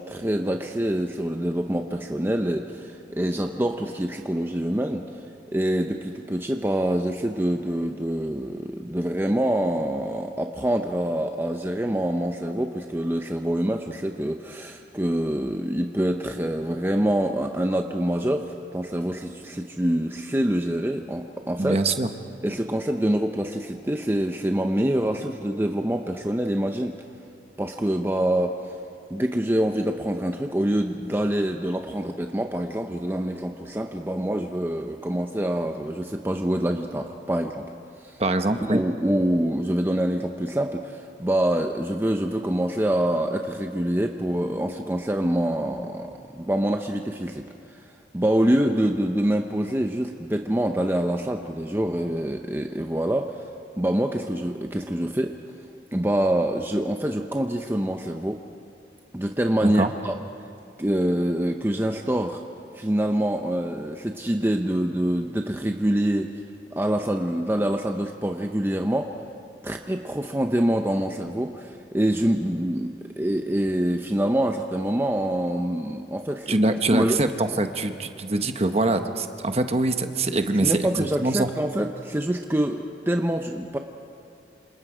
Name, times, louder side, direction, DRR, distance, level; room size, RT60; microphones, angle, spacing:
voice 1, 0.0-5.2 5.5-21.8 22.4-27.0 27.6-28.7 29.1-37.7 38.0-38.2 38.7-47.9 48.1-53.5 53.8-55.3 55.9-58.4 59.1-60.2 60.8-62.4 62.7-66.3 66.7-69.1 69.6-76.5 76.9-77.2 80.6-83.8, right 1 dB, 10° right, 4 dB, 0.6 m, -25 dB
voice 2, 21.6-22.1 38.2-38.8 59.6-59.9 76.5-81.5, right 2 dB, 35° right, 7 dB, 1.0 m, -24 dB
27.5 x 27.5 x 5.0 m, 2.5 s
head